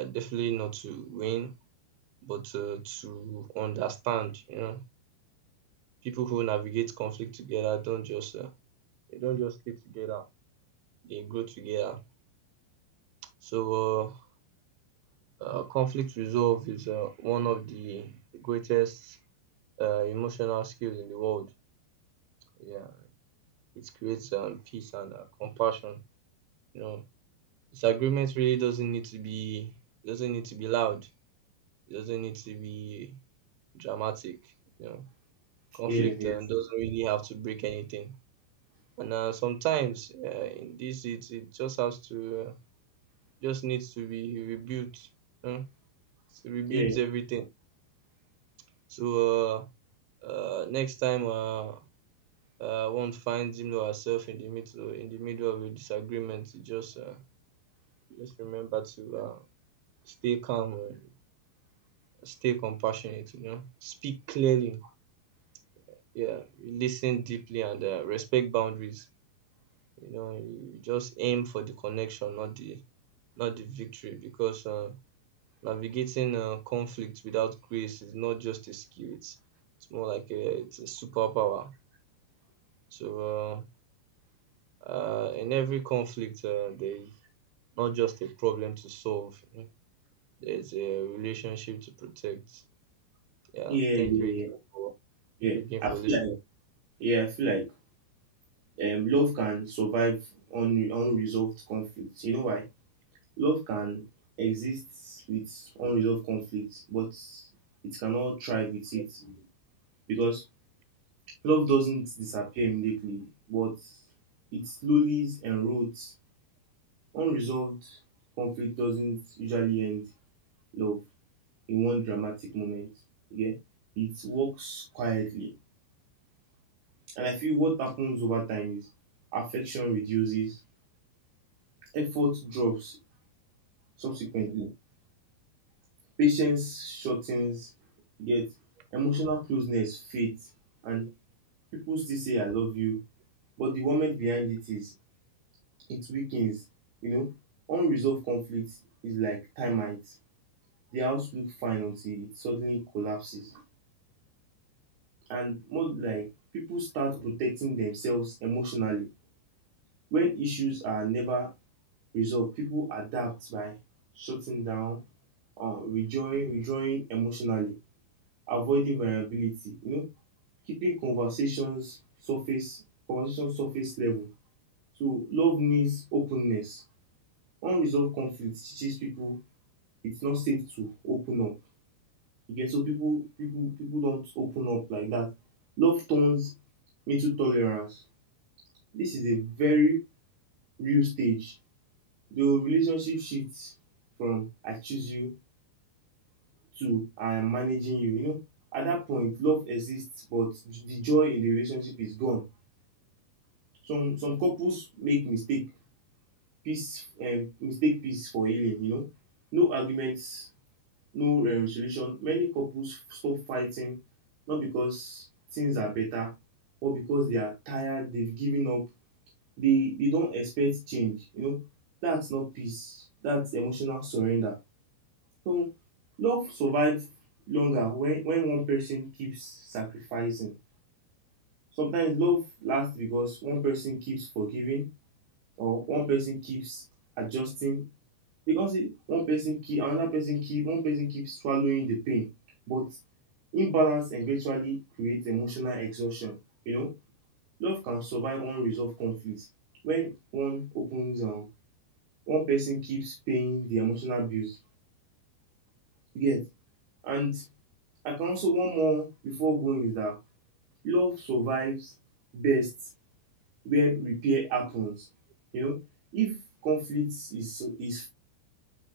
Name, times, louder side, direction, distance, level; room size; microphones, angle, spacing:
voice 1, 0.0-1.5 2.2-4.8 6.0-8.5 9.1-10.2 11.0-12.0 13.4-14.2 15.4-19.2 19.8-21.5 22.6-22.9 23.8-26.0 26.7-27.0 27.7-29.7 30.0-31.1 31.9-33.2 33.8-34.4 34.8-35.0 35.7-38.1 39.0-42.6 43.4-45.1 45.4-45.7 46.4-47.5 48.9-49.7 50.2-51.8 52.6-57.2 58.1-59.4 60.1-61.0 62.2-64.8 66.2-69.1 70.0-72.8 73.4-75.0 75.6-79.4 79.9-81.7 82.9-83.7 84.8-87.1 87.8-89.7 90.4-92.6 93.5-94.9 95.5-96.4 109.0-109.1, right 12 dB, 85° right, 3.2 m, -32 dB
voice 2, 35.9-36.3 46.7-47.0 93.7-94.5 95.4-96.3 97.0-97.7 98.8-102.6 103.4-104.0 104.4-107.5 107.8-109.4 110.1-110.4 111.4-114.0 114.5-116.1 117.1-118.0 118.4-120.1 120.7-121.0 121.7-122.9 123.3-123.6 124.0-125.5 127.2-128.9 129.3-130.6 131.9-133.0 134.0-134.7 136.2-137.7 138.2-138.5 138.9-140.4 140.8-141.1 141.9-143.0 143.6-144.9 145.9-146.6 147.0-147.3 147.7-148.8 149.0-150.1 150.9-153.6 155.3-156.3 156.5-159.1 160.1-161.5 162.1-163.7 164.2-165.0 165.6-167.7 168.5-170.1 170.7-172.0 172.2-172.8 173.1-174.3 175.0-176.8 177.6-179.4 180.0-181.5 182.5-185.3 185.8-186.5 187.1-188.0 188.9-190.0 190.8-191.5 192.3-193.7 194.2-195.3 196.8-198.4 198.7-200.0 200.3-202.5 203.8-205.7 206.7-209.1 209.5-210.5 211.1-214.0 214.5-215.3 215.5-216.3 216.8-218.9 219.6-221.6 222.0-224.6 225.5-225.7 226.2-227.1 227.5-230.5 231.7-234.9 235.6-236.8 237.2-237.9 238.5-242.3 242.7-242.9 243.5-246.4 246.7-246.9 247.6-249.5 249.8-251.5 252.3-254.6 256.2-256.5 257.0-257.4 258.1-260.2 260.8-261.9 262.3-262.7 263.7-265.1 265.5-265.8 266.1-268.1, right 2 dB, 65° right, 3.9 m, -29 dB
13.5 x 4.7 x 2.3 m
omnidirectional pair, 5.0 m